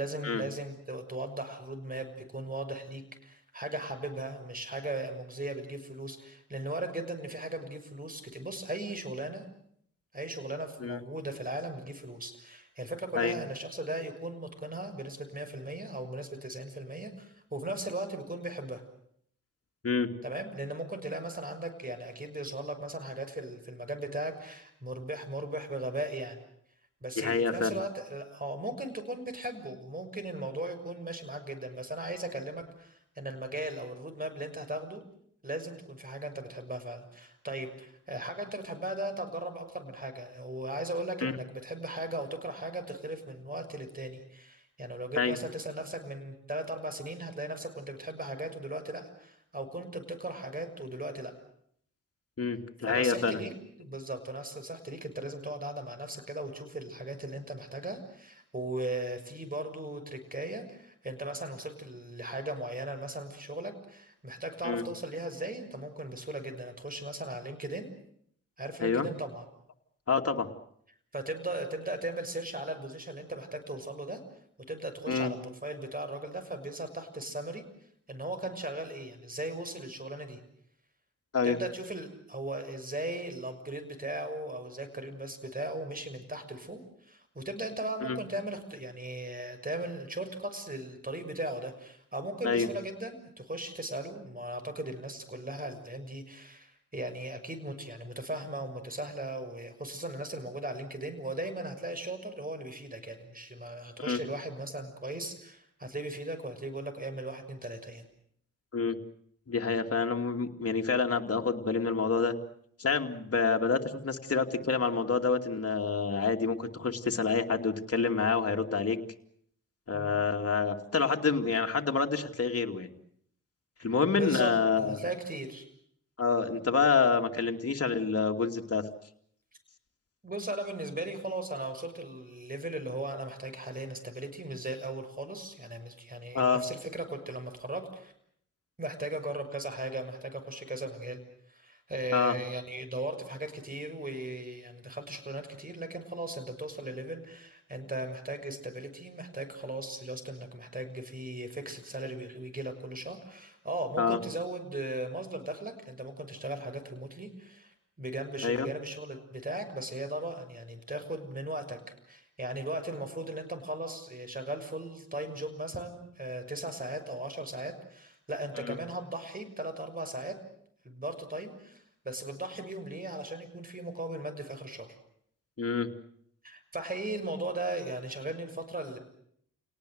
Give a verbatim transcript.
لازم امم لازم ت- توضح رود ماب يكون واضح ليك، حاجة حاببها مش حاجة مجزية بتجيب فلوس. لأن وارد جدا إن في حاجة بتجيب فلوس كتير. بص، أي شغلانة أي شغلانة في- امم موجودة في العالم بتجيب فلوس. هي الفكرة كلها إن ايوه. الشخص ده يكون متقنها بنسبة مية في المية أو بنسبة تسعين في المية، وفي نفس الوقت بيكون بيحبها. امم تمام. لان ممكن تلاقي مثلا عندك، يعني اكيد بيظهر لك مثلا حاجات في ال- في المجال بتاعك مربح مربح بغباء يعني. بس دي حقيقة في نفس فعلا. الوقت اه ممكن تكون بتحبه، ممكن الموضوع يكون ماشي معاك جدا. بس انا عايز اكلمك ان المجال او الرود ماب اللي انت هتاخده لازم تكون في حاجة انت بتحبها فعلا. طيب، آه، حاجة انت بتحبها ده انت هتجرب اكتر من حاجة. وعايز اقول لك انك امم بتحب حاجة او تكره حاجة بتختلف من وقت للتاني. يعني لو جيت مثلا ايوه. تسأل نفسك من ثلاث اربع سنين هتلاقي نفسك كنت بتحب حاجات ودلوقتي لا، او كنت بتكره حاجات ودلوقتي لا. امم دي حقيقة فنصيحتي فعلا. ليك بالظبط، نفس نصيحتي ليك، انت لازم تقعد قاعده مع نفسك كده وتشوف الحاجات اللي انت محتاجها. وفي برضو تريكايه، انت مثلا وصلت لحاجه معينه مثلا في شغلك، محتاج تعرف امم توصل ليها ازاي. انت ممكن بسهوله جدا تخش مثلا على لينكدين. عارف لينكدين ايوه. طبعا. اه طبعا. فتبدا تبدا تعمل سيرش على البوزيشن اللي انت محتاج توصل له ده، وتبدا تخش على امم البروفايل بتاع الراجل ده، فبيظهر تحت السامري ان هو كان شغال ايه، يعني ازاي وصل للشغلانه دي. ايوه. تبدأ تشوف ال... هو ازاي الابجريد بتاعه او ازاي الكارير بس بتاعه مشي من تحت لفوق. وتبدأ انت بقى ممكن امم تعمل اخت- يعني تعمل شورت كاتس للطريق بتاعه ده. او ممكن ايوه. بسهولة جدا تخش تسأله. ما اعتقد الناس كلها الايام دي يعني اكيد مت يعني متفاهمة ومتساهلة، وخصوصا الناس اللي موجودة على لينكدين. ودايما هتلاقي الشاطر هو اللي بيفيدك، يعني مش ما هتخش امم لواحد مثلا كويس هتلاقيه بيفيدك وهتلاقيه بيقول لك اعمل واحد اتنين تلاتة يعني. امم دي حقيقة فعلا. م- يعني فعلا هبدأ اخد بالي من الموضوع ده. فعلا ب- بدأت اشوف ناس كتير قوي بتتكلم على الموضوع دوت ان آه، عادي ممكن تخش تسأل اي حد وتتكلم معاه وهيرد عليك. آه، حتى لو حد يعني حد ما ردش هتلاقي غيره يعني. المهم ان بالظبط آه، هتلاقي كتير. آه، انت بقى ما كلمتنيش عن الجولز بتاعتك. بص، انا بالنسبه لي خلاص انا وصلت الليفل اللي هو انا محتاج حاليا استابيليتي مش زي الاول خالص. يعني مش يعني اه. نفس الفكره كنت لما اتخرجت، محتاج اجرب كذا حاجه، محتاج اخش كذا مجال. آه اه. يعني دورت في حاجات كتير ويعني دخلت شغلانات كتير، لكن خلاص انت بتوصل لليفل انت محتاج استابيليتي، محتاج خلاص جاست انك محتاج في فيكسد سالري بيجي لك كل شهر. اه ممكن اه. تزود آه، مصدر دخلك. انت ممكن تشتغل حاجات ريموتلي بجنب الش- ايوه. بجانب الشغل بتاعك، بس هي طبعا يعني بتاخد من وقتك. يعني الوقت المفروض ان انت مخلص شغال فول تايم جوب مثلا آه، تسع ساعات او عشر ساعات، لا انت كمان امم هتضحي بتلات اربع ساعات البارت تايم. بس بتضحي بيهم ليه؟ علشان يكون في مقابل مادي في اخر الشهر. امم فحقيقي الموضوع ده يعني شغلني الفترة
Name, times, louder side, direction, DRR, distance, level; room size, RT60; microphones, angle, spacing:
voice 1, 0.0-9.4 10.1-18.8 20.2-26.4 27.0-35.0 35.4-51.3 52.8-53.5 53.8-67.9 68.6-69.4 71.1-74.2 74.7-77.6 78.1-80.4 81.4-108.1 119.9-120.1 123.9-124.5 124.8-125.6 130.2-138.1 138.8-141.2 141.5-161.8 162.1-170.4 170.8-174.9 176.4-179.0, right 1 dB, 25° right, 9 dB, 6.7 m, -38 dB
voice 2, 27.2-27.7 41.2-41.3 45.2-45.4 52.4-53.4 64.6-64.8 68.8-69.1 70.1-70.5 75.1-75.3 81.3-81.6 88.0-88.2 92.4-92.7 104.0-104.2 108.7-109.0 109.5-112.3 112.8-119.0 119.9-122.9 123.8-125.0 126.2-128.8 136.3-136.6 142.1-142.3 154.0-154.2 158.4-158.7 168.6-168.8 175.6-175.9, left 5 dB, 45° left, 4 dB, 2.6 m, -28 dB
29.5 x 18.5 x 8.0 m, 0.67 s
supercardioid pair, 40°, 33 cm